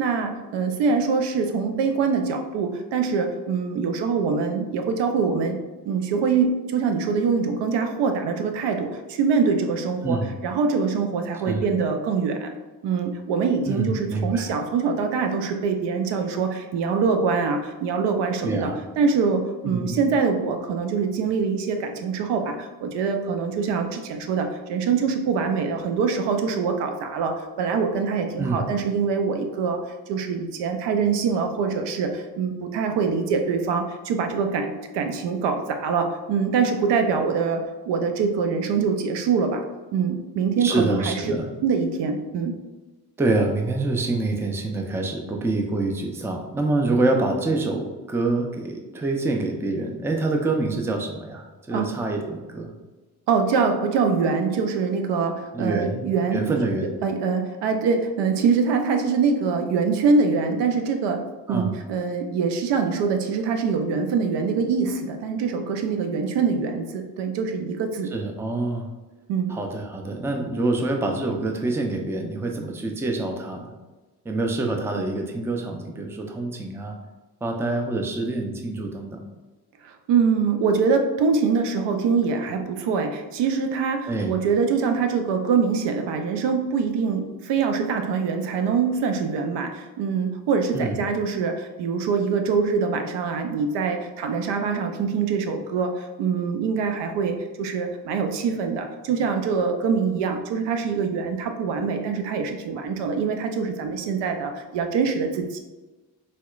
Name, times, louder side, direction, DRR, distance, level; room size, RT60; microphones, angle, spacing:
voice 1, 0.0-5.6 5.8-10.2 10.4-12.5 12.8-29.8 30.1-39.6 39.9-41.2 41.6-42.5 51.7-51.9 53.3-61.2 61.5-68.1 69.3-69.6 79.8-105.6, right 5 dB, 65° right, 5 dB, 0.5 m, -24 dB
voice 2, 10.0-10.3 11.4-11.6 13.7-14.5 18.4-18.8 19.6-20.0 28.4-28.6 40.6-41.5 43.2-52.7 55.5-56.9 61.5-61.7 68.1-68.9 69.5-73.7 74.3-77.0 77.4-79.2 84.1-84.3 90.7-91.0, right 2 dB, 5° right, 2 dB, 0.4 m, -26 dB
4.2 x 2.1 x 2.3 m, 1.2 s
hypercardioid pair, 40°, 46 cm